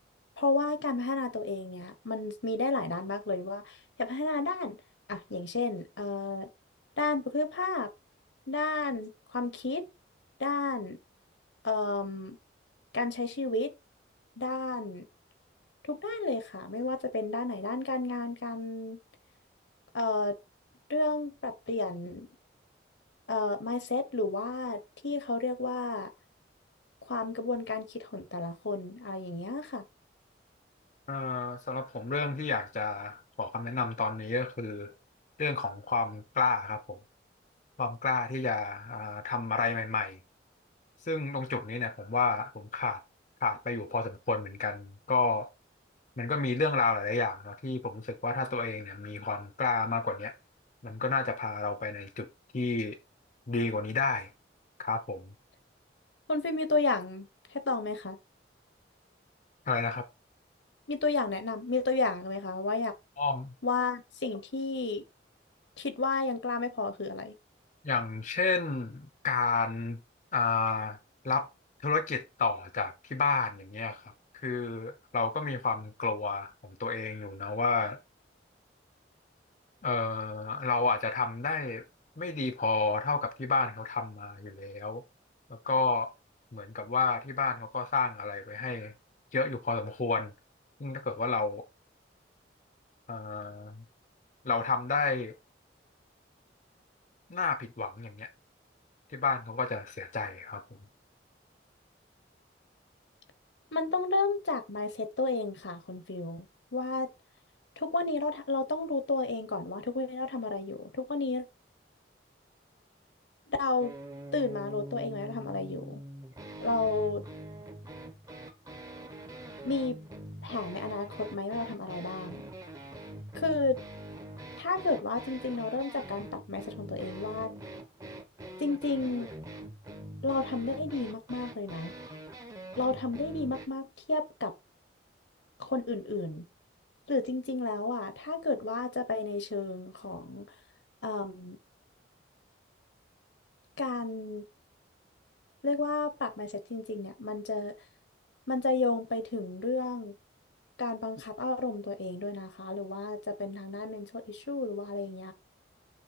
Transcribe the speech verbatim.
เพราะว่าการพัฒนาตัวเองเนี่ยมันมีได้หลายด้านมากเลยว่าจะพัฒนาด้านอ่ะอย่างเช่นเอ่อด้านบุคลิกภาพด้านความคิดด้านเอ่มการใช้ชีวิตด้านทุกด้านเลยค่ะไม่ว่าจะเป็นด้านไหนด้านการงานการเอ่อเรื่องปรับเปลี่ยนเอ่อ mindset หรือว่าที่เขาเรียกว่าความกระบวนการคิดของแต่ละคนอะไรอย่างเงี้ยค่ะ เอ่อสำหรับผมเรื่องที่อยากจะขอคำแนะนำตอนนี้ก็คือเรื่องของความกล้าครับผมความกล้าที่จะอ่าทำอะไรใหม่ๆซึ่งตรงจุดนี้เนี่ยผมว่าผมขาดขาดไปอยู่พอสมควรเหมือนกันก็มันก็มีเรื่องราวหลายๆอย่างเนาะที่ผมรู้สึกว่าถ้าตัวเองเนี่ยมีความกล้ามากกว่าเนี้ยมันก็น่าจะพาเราไปในจุดที่ดีกว่านี้ได้ครับผมคุณฟิล์มมีตัวอย่างให้ตองไหมคะอะไรนะครับมีตัวอย่างแนะนำมีตัวอย่างไหมคะว่าอยากอ้อม ว่าสิ่งที่คิดว่ายังกล้าไม่พอคืออะไรอย่างเช่นการอ่ารับธุรกิจต่อจากที่บ้านอย่างเงี้ยครับคือเราก็มีความกลัวของตัวเองอยู่นะว่าเออเราอาจจะทำได้ไม่ดีพอเท่ากับที่บ้านเขาทำมาอยู่แล้วแล้วก็เหมือนกับว่าที่บ้านเขาก็สร้างอะไรไปให้เยอะอยู่พอสมควรซึ่งถ้าเกิดว่าเราเออเราทำได้น่าผิดหวังอย่างเงี้ยที่บ้านเขาก็จะเสียใจครับผม มันต้องเริ่มจาก mindset ตัวเองค่ะคุณฟิลว่าทุกวันนี้เราเราต้องรู้ตัวเองก่อนว่าทุกวันนี้เราทำอะไรอยู่ทุกวันนี้เราตื่นมารู้ตัวเองไหมเราทำอะไรอยู่เรามีแผนในอนาคตไหมว่าเราทำอะไรบ้างคือถ้าเกิดว่าจริงๆเราเริ่มจากการปรับ mindset ของตัวเองว่าจริงๆเราทำได้ดีมากๆเลยนะ เราทำได้ดีมากๆเทียบกับคนอื่นๆหรือจริงๆแล้วอ่ะถ้าเกิดว่าจะไปในเชิงของเอ่มการเรียกว่าปรับ mindset จริงๆเนี่ยมันจะมันจะโยงไปถึงเรื่องการบังคับอารมณ์ตัวเองด้วยนะคะหรือว่าจะเป็นทางด้าน mental issue หรือว่าอะไรอย่างเงี้ย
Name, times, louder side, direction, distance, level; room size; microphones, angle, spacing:
voice 1, 0.4-4.8 5.1-6.5 7.0-7.9 8.5-9.8 10.4-11.0 11.6-12.4 12.9-13.7 14.4-15.1 15.9-19.0 19.9-20.4 20.9-22.3 23.3-26.1 27.1-29.8 56.3-58.2 60.9-62.9 63.6-65.0 65.8-67.3 103.7-106.5 106.7-107.1 107.8-111.5 113.5-113.9 114.3-116.0 116.6-117.2 119.6-120.0 120.4-122.4 123.3-123.8 124.6-127.5 128.6-129.3 130.2-131.9 132.8-134.5 135.6-136.5 137.1-140.5 141.0-141.6 143.8-144.4 145.6-147.7 148.5-150.1 150.8-155.3, left 3 dB, 85° left, 1.1 m, -32 dB
voice 2, 31.1-34.9 35.4-37.0 37.8-40.2 41.1-43.0 43.4-45.5 46.2-50.3 50.8-52.3 52.5-53.0 53.5-54.3 54.8-55.3 59.7-60.1 63.2-63.5 67.8-70.0 70.3-71.0 71.2-71.5 71.8-74.0 74.4-78.0 79.8-81.8 82.2-85.0 85.5-86.1 86.5-88.9 89.3-90.3 90.8-91.6 93.1-93.8 94.4-95.3 97.3-98.3 99.1-100.6, left 4 dB, 45° left, 0.6 m, -31 dB
sound 1, 113.8-133.7, right 1 dB, 20° right, 0.9 m, -44 dB
7.7 x 3.2 x 4.7 m
head